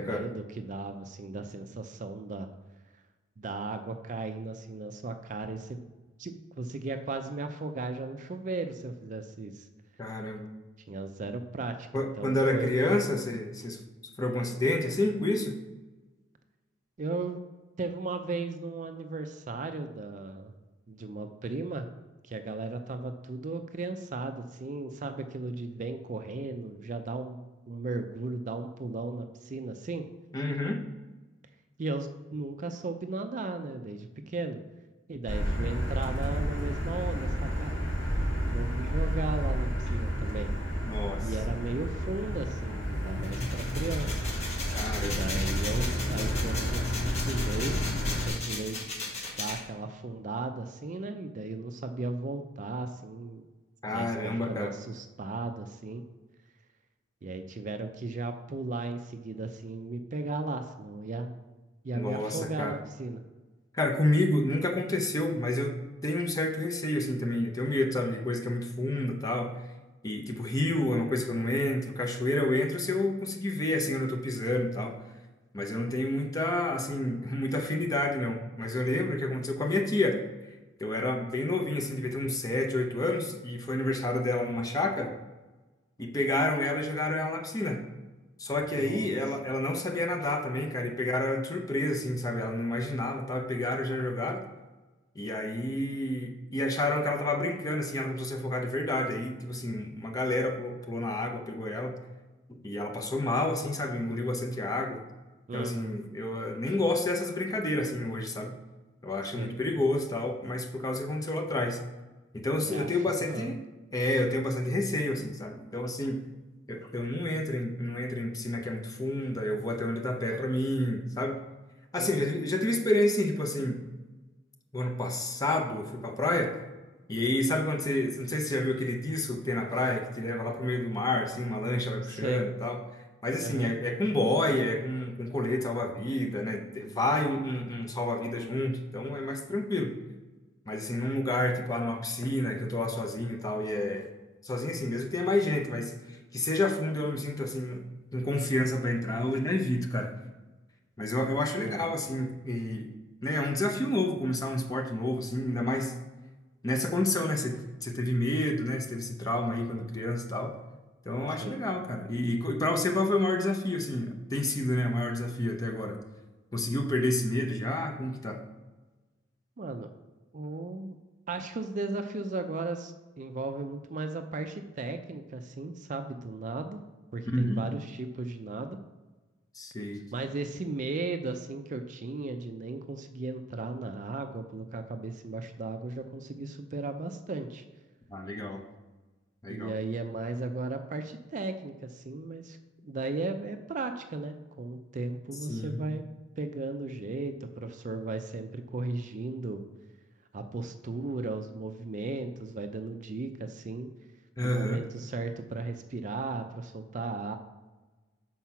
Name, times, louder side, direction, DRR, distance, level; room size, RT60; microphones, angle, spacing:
voice 1, 0.0-2.5 3.4-5.9 6.2-9.7 10.9-12.8 17.0-17.4 17.8-20.5 20.9-21.9 22.3-27.4 27.7-30.1 31.8-34.6 35.1-37.8 38.4-40.5 41.2-44.2 45.0-47.8 48.0-48.8 49.4-53.4 53.9-56.0 57.2-61.3 61.8-63.2 88.8-89.1 105.5-106.0 109.3-109.5 112.7-113.6 122.0-122.3 132.1-132.5 133.4-133.7 151.6-151.9 161.4-161.6 169.6-169.9 170.3-171.0 171.3-176.8 177.1-178.8 180.1-187.6 189.5-192.6 192.8-196.0 196.4-199.6 200.3-203.9 204.4-207.4, right 3 dB, 40° right, 8 dB, 0.4 m, -36 dB
voice 2, 10.0-10.5 11.9-13.8 14.2-15.5 30.3-30.8 40.8-41.3 44.7-45.2 53.8-54.7 61.9-62.8 63.7-69.5 70.0-75.0 75.5-80.2 80.8-85.2 86.0-87.8 88.4-94.4 95.2-102.0 102.5-105.0 105.5-108.5 109.0-111.8 112.3-113.6 113.9-116.2 116.7-121.4 121.9-123.8 124.7-126.6 127.1-132.8 133.2-139.9 140.7-144.1 144.4-147.8 148.1-150.1 151.0-152.9 153.2-155.9 156.6-160.5 161.1-166.0 166.5-168.4 177.3-177.7 179.5-180.0 188.1-188.6 189.4-189.7 195.5-195.8 204.4-204.8, left 1 dB, 20° left, 3 dB, 0.7 m, -30 dB
Motor vehicle (road), 35.3-48.3, equal, 80° left, 2.5 m, -31 dB
sound 1, 43.2-49.6, left 3 dB, 35° left, 1.4 m, -37 dB
5.9 x 4.6 x 5.7 m, 1.2 s
head